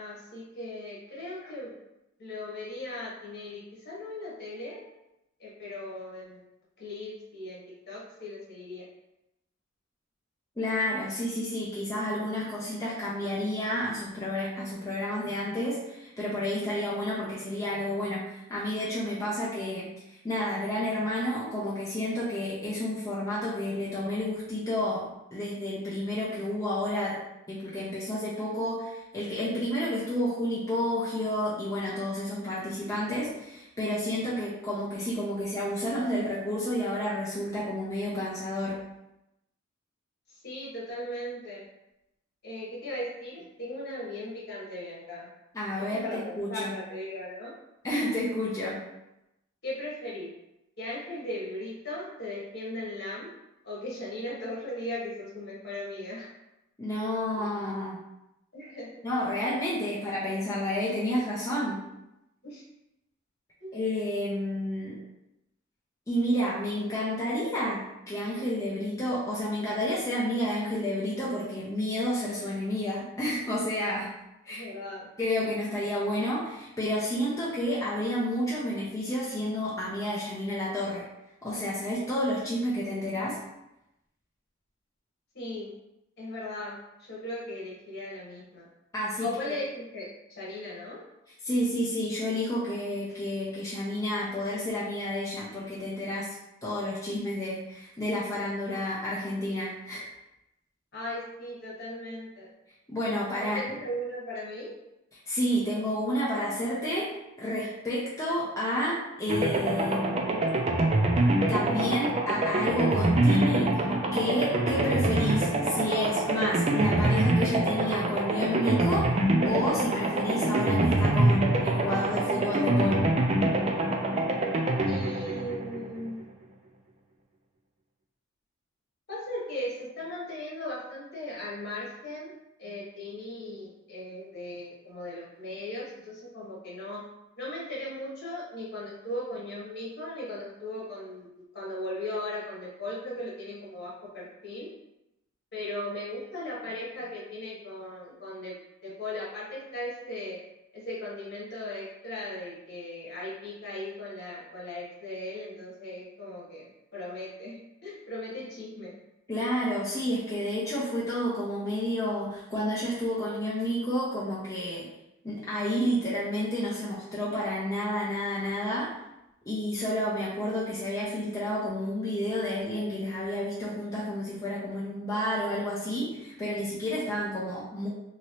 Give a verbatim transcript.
Así que creo que lo vería a Tinelli, quizá no en la tele, eh, pero en clips y en TikTok sí le seguiría. Claro, sí, sí, sí, quizás algunas cositas cambiaría a sus, progr- a sus programas de antes, pero por ahí estaría bueno porque sería algo bueno. A mí de hecho me pasa que, nada, Gran Hermano, como que siento que es un formato que le tomé el gustito desde el primero que hubo ahora, el que empezó hace poco, el, el primero que estuvo Juli Poggio y bueno, todos esos participantes, pero siento que como que sí, como que se abusaron del recurso y ahora resulta como medio cansador. Sí, totalmente. Eh, ¿qué te iba a decir? Tengo una bien picante, Bianca. A Esta es ver, te para escucho. pensarla, te digo, ¿no? Te escucho. ¿Qué preferís? ¿Que Ángel de Brito te defienda en LAM o que Janina Torre diga que sos su mejor amiga? No, no, realmente es para pensarla, ¿eh? Tenías razón. Eh, y mira, me encantaría que Ángel de Brito, o sea, me encantaría ser amiga de Ángel de Brito porque miedo ser su enemiga. O sea, Es verdad. creo que no estaría bueno, pero siento que habría muchos beneficios siendo amiga de Janina Latorre. O sea, ¿sabes todos los chismes que te enterás? Sí, es verdad. Yo creo que elegiría la misma. Así ¿Vos cuál le que decís que Janina, no? sí, sí, sí, yo elijo que, que, que Yanina poder ser amiga de ella, porque te enterás todos los chismes de, de la farándula argentina. Ay, sí, totalmente. Bueno, ¿Vos para, tenés alguna para mí? sí, tengo una para hacerte respecto a eh, también a, a algo con Tini, que, ¿qué preferís? Si es más la pareja que ella tenía con León Nico o si preferís ahora que está con el jugador de fútbol de Paul. Y mm, pasa que se está manteniendo bastante al margen, eh, Tini, eh, de, como de los medios, entonces como que no, no me enteré mucho ni cuando estuvo con John Mico, ni cuando estuvo con, cuando volvió ahora con De Paul, creo que lo tiene como bajo perfil, pero me gusta la pareja que tiene con, con De, De Paul, aparte está ese, ese condimento extra de que hay pica ahí con la, con la ex de él, entonces como que promete, promete chisme. Claro, sí, es que de hecho fue todo como medio, cuando ella estuvo con León Nico, como que ahí literalmente no se mostró para nada, nada, nada, y solo me acuerdo que se había filtrado como un video de alguien que las había visto juntas como si fuera como en un bar o algo así, pero ni siquiera estaban como mu-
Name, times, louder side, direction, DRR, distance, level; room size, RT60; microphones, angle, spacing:
voice 1, 0.0-1.7 2.2-4.8 5.4-6.4 6.8-7.6 7.9-8.8 40.4-41.6 42.4-45.3 45.8-47.5 48.6-48.7 49.6-50.3 50.8-53.3 53.6-56.3 57.3-57.5 58.5-58.9 62.4-62.6 63.6-63.8 74.5-75.1 85.3-85.7 86.2-88.7 89.2-90.1 90.4-91.0 100.9-102.5 103.4-104.7 124.9-126.3 129.1-132.3 132.6-137.0 137.4-141.3 141.5-144.7 145.5-148.5 148.8-150.4 150.7-158.9, left 1 dB, 55° left, -6 dB, 1.3 m, -38 dB
voice 2, 10.6-27.2 27.5-38.8 45.5-46.8 47.8-48.8 56.8-58.0 59.0-61.8 63.7-65.0 66.1-74.1 74.5-74.7 75.2-81.0 81.4-83.4 88.9-89.3 91.4-96.4 96.6-100.1 102.9-103.8 105.3-110.5 111.5-113.7 114.1-123.1 159.3-164.9 165.2-169.0 169.5-177.9, left 1 dB, 15° left, -8 dB, 0.6 m, -30 dB
sound 1, 109.3-126.2, right 1 dB, 30° right, 0.4 m, -25 dB
2.9 x 2.8 x 3.0 m, 0.88 s
head